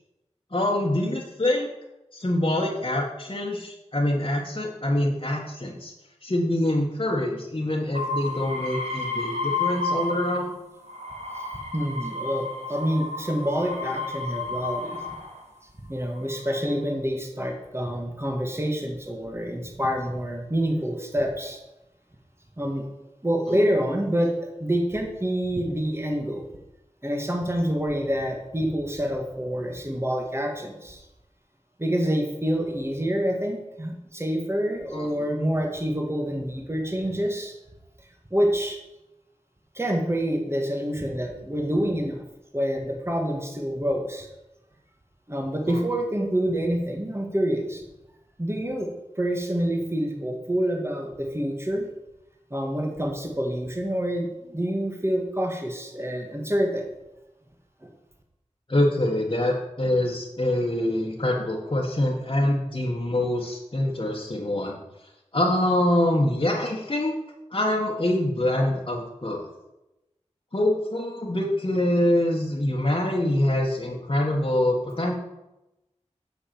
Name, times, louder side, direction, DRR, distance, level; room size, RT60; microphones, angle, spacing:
voice 1, 0.5-1.7 2.1-5.9 6.2-10.6 34.9-35.1 45.7-45.8 58.7-64.7 65.3-67.1 67.5-69.5 70.5-75.1, left 1 dB, 40° left, -4 dB, 1.5 m, -25 dB
sound 1, 7.9-10.5 10.8-15.4 16.1-16.7, left 3 dB, 65° right, 2.2 m, -31 dB
voice 2, 11.7-15.1 15.8-21.6 22.6-22.9 23.2-26.4 27.0-31.0 31.8-37.5 38.3-38.8 39.7-42.2 42.5-44.3 45.3-47.8 48.4-48.9 49.2-51.9 52.5-56.9 57.8-57.9, equal, 20° right, 2 dB, 1.8 m, -27 dB
8.0 x 5.9 x 7.7 m, 0.95 s
wide cardioid pair, 50°, 12 cm